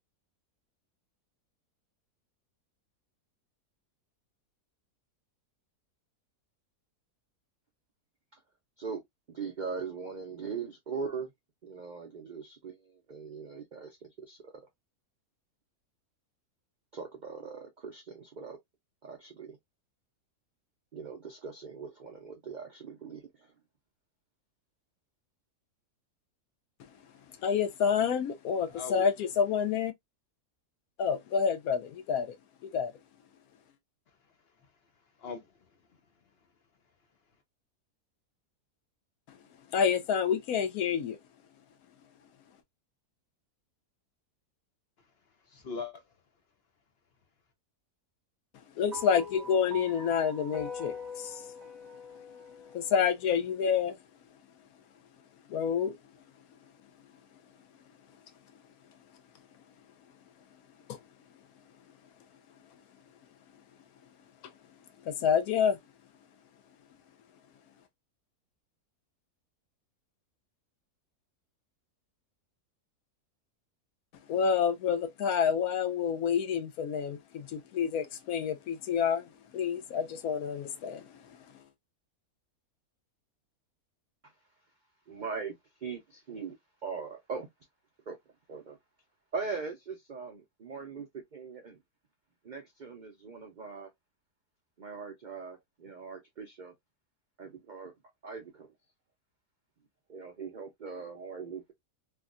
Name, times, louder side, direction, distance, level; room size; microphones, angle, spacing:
voice 1, 9.3-11.3 11.6-12.8 13.1-14.5 16.9-18.6 19.0-19.6 20.9-23.2 85.1-85.6 85.8-86.6 86.8-87.5 88.1-88.2 88.5-88.8 89.3-91.1 91.3-91.8 92.4-93.9 94.8-96.7 97.4-97.9 98.2-98.7 100.1-101.7, right 5 dB, 75° right, 0.4 m, -40 dB
voice 2, 26.9-27.4 28.7-29.1 34.1-36.5 37.3-37.4 45.0-46.2, left 5 dB, 55° left, 0.7 m, -45 dB
voice 3, 27.4-29.9 31.0-32.3 32.7-32.9 39.3-39.4 39.7-41.2 48.8-51.4 52.7-54.0 55.5-56.0 65.0-65.8 74.3-79.3 79.5-81.1, left 7 dB, 75° left, 1.0 m, -28 dB
sound 1, 48.9-53.3, left 2 dB, 35° right, 0.9 m, -44 dB
3.4 x 2.2 x 2.4 m
omnidirectional pair, 1.6 m